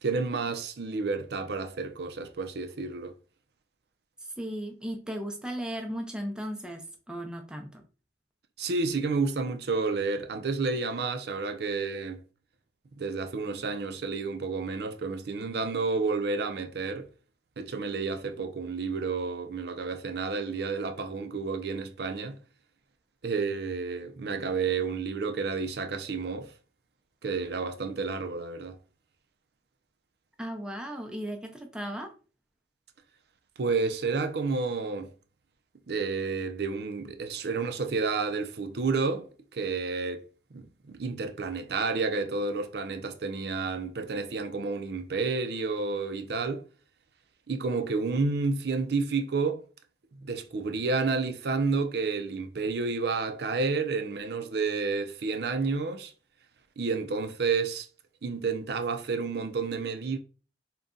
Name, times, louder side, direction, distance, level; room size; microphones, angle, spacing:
voice 1, 0.0-3.1 8.6-12.2 13.0-17.1 17.6-22.4 23.2-26.5 27.2-28.8 33.6-35.1 35.9-40.2 40.5-46.6 47.5-49.6 50.2-56.1 56.8-57.9 58.2-60.2, right 4 dB, 60° right, 0.5 m, -30 dB
voice 2, 4.4-7.8 30.4-32.1, equal, 5° right, 0.5 m, -36 dB
3.9 x 2.3 x 3.6 m
head